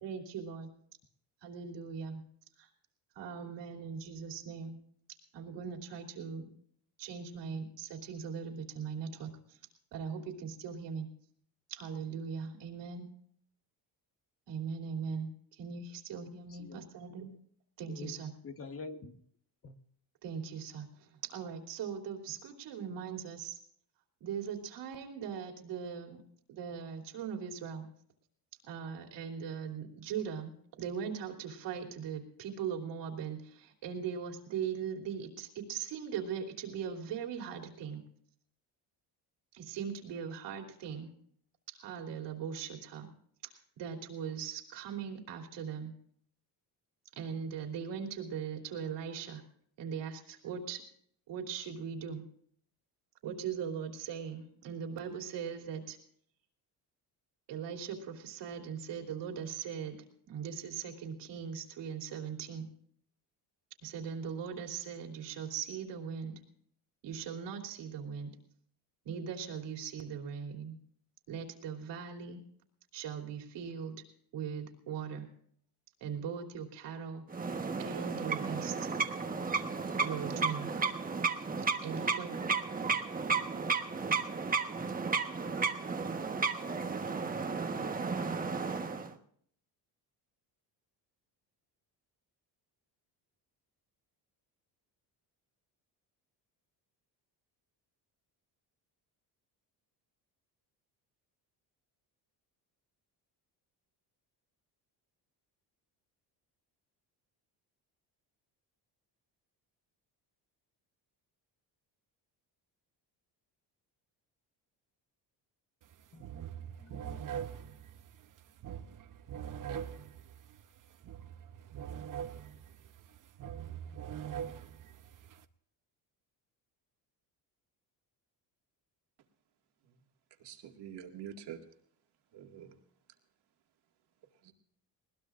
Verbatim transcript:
Thank you, Lord. Hallelujah. Amen. In Jesus' name. I'm going to try to change my settings a little bit in my network, but I hope you can still hear me. Hallelujah. Amen. Amen. Amen. Can you still hear me, Pastor Adam? Thank you, sir. We can hear you. Thank you, sir. All right. So the scripture reminds us there's a time that the the children of Israel uh, and uh, Judah, they went out to fight the people of Moab, and and they was they, they it it seemed a very, to be a very hard thing. It seemed to be a hard thing. Hallelujah. That was coming after them, and uh, they went to the to Elisha and they asked, "What what should we do? What is the Lord saying?" And the Bible says that Elisha prophesied and said, "The Lord has said," and this is Second Kings three and seventeen. He said, "And the Lord has said, you shall see the wind, you shall not see the wind, neither shall you see the rain. Let the valley shall be filled with water, and both your cattle and your beasts will drink." And Pastor V, you are muted. Uh,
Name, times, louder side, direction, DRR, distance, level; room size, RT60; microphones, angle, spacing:
voice 1, 0.0-0.7 1.4-2.2 3.2-4.8 5.3-6.5 7.0-9.3 9.9-11.1 11.7-13.1 14.5-15.3 15.6-17.3 17.8-18.3 20.2-20.9 21.2-23.6 24.2-26.2 26.5-27.8 28.7-30.5 30.8-38.0 39.5-41.1 41.8-43.1 43.8-45.9 47.2-49.4 49.8-50.8 51.3-52.2 53.2-56.0 57.5-60.0 60.3-62.7 63.8-66.3 67.0-68.3 69.0-70.7 71.3-72.4 72.9-73.9 74.3-75.3 76.0-77.2 77.8-78.9 80.0-80.8 81.8-82.3, right 7 dB, 85° right, 2 dB, 3.2 m, -40 dB
voice 2, 16.5-16.9 17.9-19.1 19.6-19.7 116.1-116.3 116.8-117.3, left 4 dB, 35° left, 8 dB, 1.3 m, -46 dB
sound 1, 77.3-89.1, right 5 dB, 20° right, 1.2 m, -33 dB
sound 2, 115.8-115.9 116.2-125.4, right 9 dB, 50° right, 0.9 m, -43 dB
voice 3, 130.4-131.6 132.3-132.8 134.4-134.5, right 9 dB, 70° right, 3 dB, 2.2 m, -46 dB
21.0 x 19.5 x 2.5 m, 0.63 s
cardioid pair, 135°, 42 cm